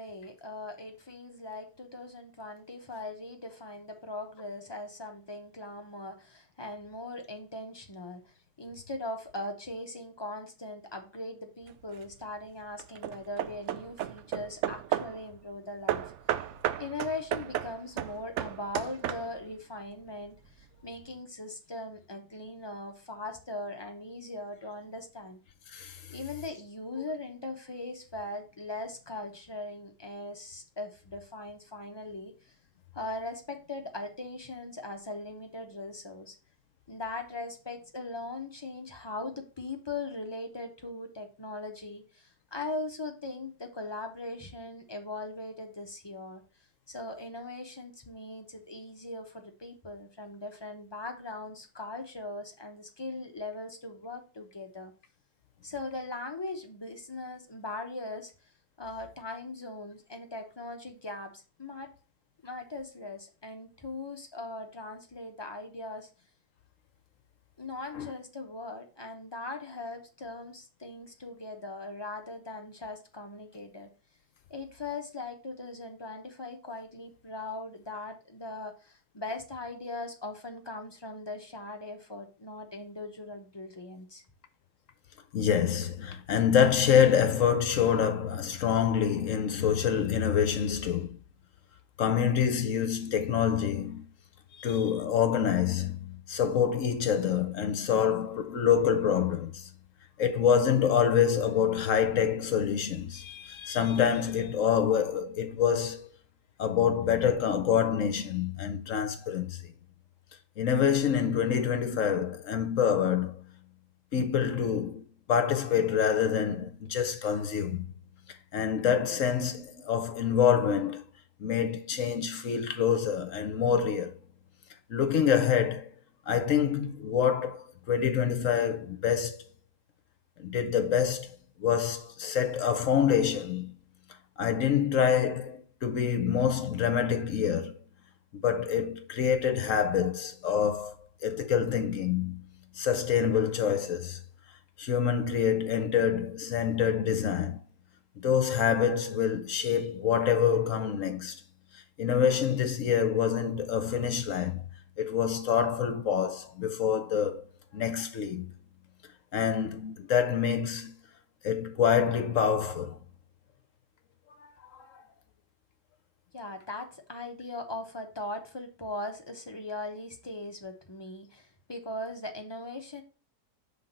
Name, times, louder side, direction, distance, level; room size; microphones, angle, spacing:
voice 1, 0.0-16.1 16.8-25.4 26.1-32.3 32.9-36.3 36.9-46.4 46.9-54.9 55.6-58.3 58.8-61.9 62.4-66.1 67.6-73.9 74.5-84.2 166.3-173.0, left 2 dB, 25° left, 0.6 m, -40 dB
Hammer / Wood, 11.7-12.1 12.8-15.2 15.9-19.5, right 11 dB, 75° right, 0.6 m, -34 dB
voice 2, 85.3-91.2 92.0-94.1 94.6-99.7 100.2-106.1 106.6-109.6 110.6-113.4 114.1-117.9 118.5-121.1 121.4-124.2 124.9-125.9 126.3-129.4 130.4-131.3 131.6-133.7 134.4-137.8 138.3-141.0 141.2-142.4 142.8-144.2 144.8-147.6 148.2-151.4 152.0-154.7 155.0-157.4 157.7-158.5 159.3-161.0 161.4-163.0, left 8 dB, 60° left, 1.1 m, -26 dB
5.7 x 3.9 x 5.2 m
omnidirectional pair, 1.7 m